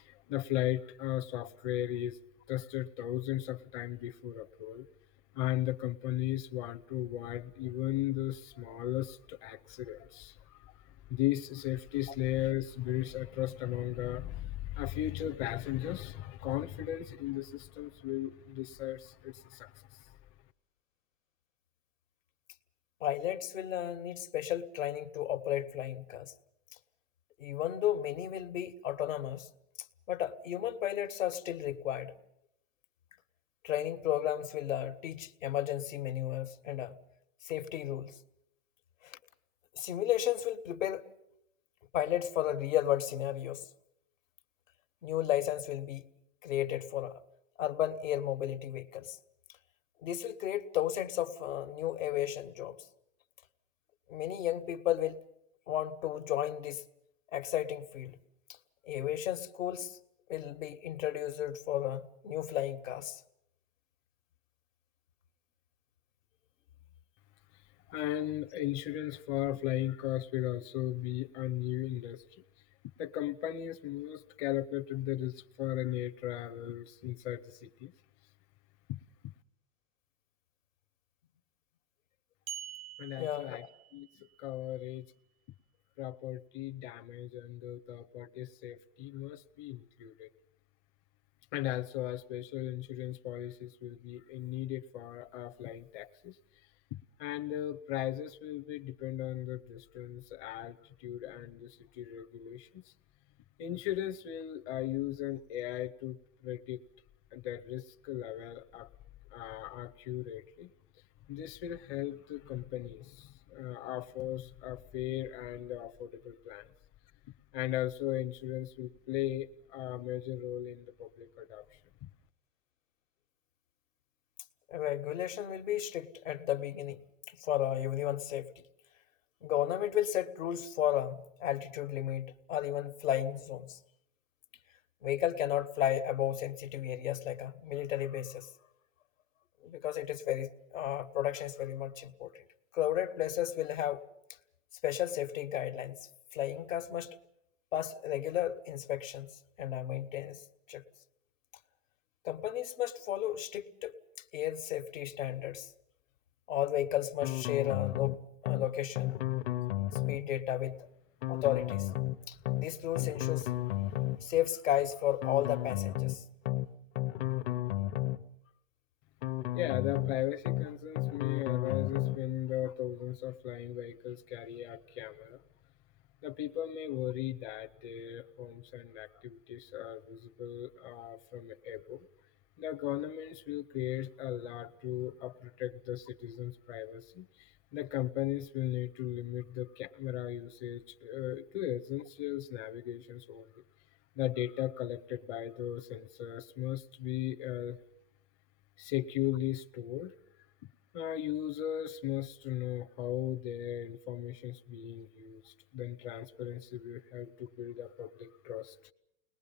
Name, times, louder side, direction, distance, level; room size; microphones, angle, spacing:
voice 1, 0.0-2.2 2.5-4.9 5.3-10.7 11.1-20.2 67.9-72.2 73.0-77.9 78.9-79.0 83.0-83.7 83.9-85.0 86.0-90.3 91.5-96.4 96.9-102.8 103.6-106.2 106.4-106.8 107.3-108.9 109.3-110.7 111.3-116.7 117.5-121.6 122.0-122.1 169.5-175.4 176.2-182.1 182.6-193.6 194.2-197.8 198.8-200.1 200.9-208.8, left 13 dB, 35° left, 0.8 m, -37 dB
voice 2, 23.0-26.3 27.4-29.5 30.1-32.1 33.6-37.0 37.4-38.2 39.0-39.2 39.7-41.0 41.9-43.7 45.0-46.0 46.4-47.2 47.6-49.2 50.0-52.8 54.1-55.2 55.7-56.8 57.3-58.2 58.8-60.0 60.3-63.2 83.2-83.7 124.7-127.0 127.3-128.5 129.4-133.8 135.0-138.5 139.6-142.4 142.7-144.0 144.8-146.0 146.3-147.2 147.7-149.3 149.6-150.4 150.7-150.8 152.2-154.0 154.3-155.7 156.5-159.3 160.1-160.9 161.3-161.9 162.3-163.5 164.2-166.2, left 12 dB, 80° left, 1.7 m, -33 dB
sound 1, 82.5-84.3, right 11 dB, 85° right, 1.0 m, -46 dB
sound 2, 157.2-158.2 158.5-158.7 159.0-160.2 161.2-162.2 162.5-162.7 163.0-164.2 165.2-166.2 166.5-166.7 167.0-168.2 169.2-170.2 170.5-170.7 171.0-172.2, left 16 dB, 60° left, 1.2 m, -33 dB
30.0 x 20.5 x 5.5 m
hypercardioid pair, 135°, 38 cm